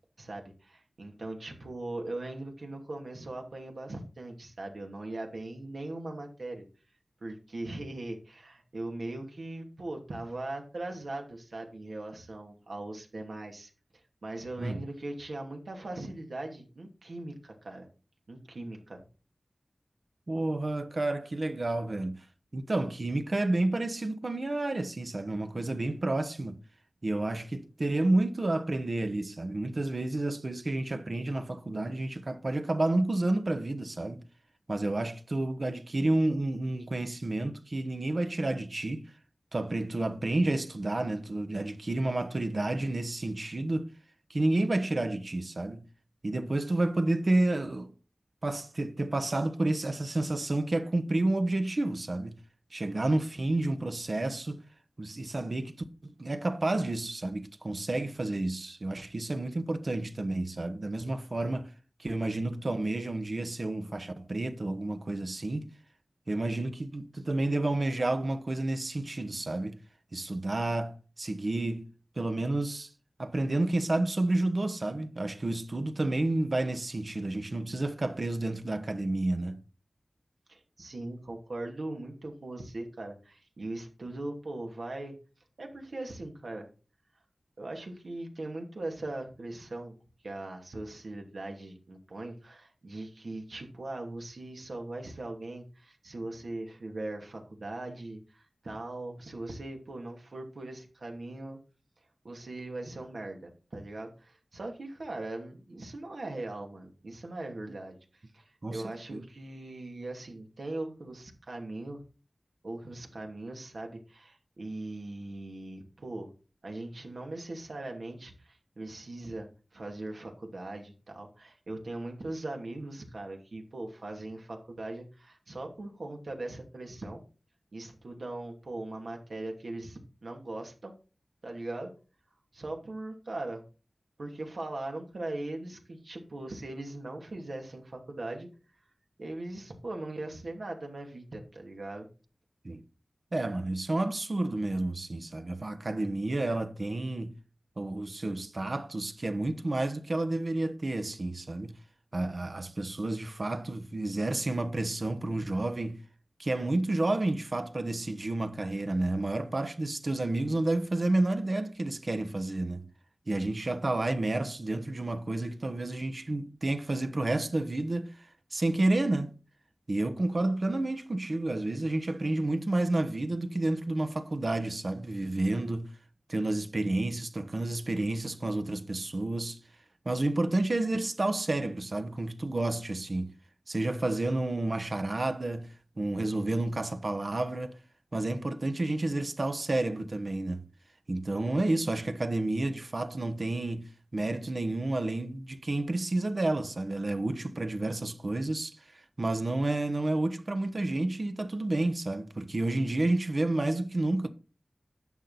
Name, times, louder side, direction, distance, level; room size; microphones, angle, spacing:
voice 1, 0.2-6.7 7.2-13.7 14.2-17.9 18.3-19.0 80.5-85.1 85.6-86.7 87.6-89.9 90.2-101.6 102.2-107.9 108.3-108.4 108.7-112.0 112.6-116.3 116.6-127.2 127.7-130.9 131.4-131.9 132.5-133.6 134.2-138.5 139.2-142.1, right 2 dB, 80° right, 2.6 m, -40 dB
voice 2, 20.3-22.2 22.5-26.6 27.0-34.2 34.7-39.0 39.5-43.9 44.3-45.8 46.2-47.9 48.4-52.4 52.7-54.6 55.0-61.7 62.0-65.7 66.3-69.8 70.1-71.9 72.2-72.9 73.2-79.6 108.6-109.2 142.6-142.8 143.3-147.3 147.8-151.7 152.1-156.0 156.4-162.8 163.3-168.1 168.5-169.3 169.9-175.9 176.3-179.6 180.0-183.3 183.7-185.7 186.0-187.8 188.1-190.6 191.1-198.8 199.2-204.3, right 2 dB, 55° right, 1.2 m, -30 dB
11.0 x 7.9 x 4.3 m
wide cardioid pair, 50°, 0 cm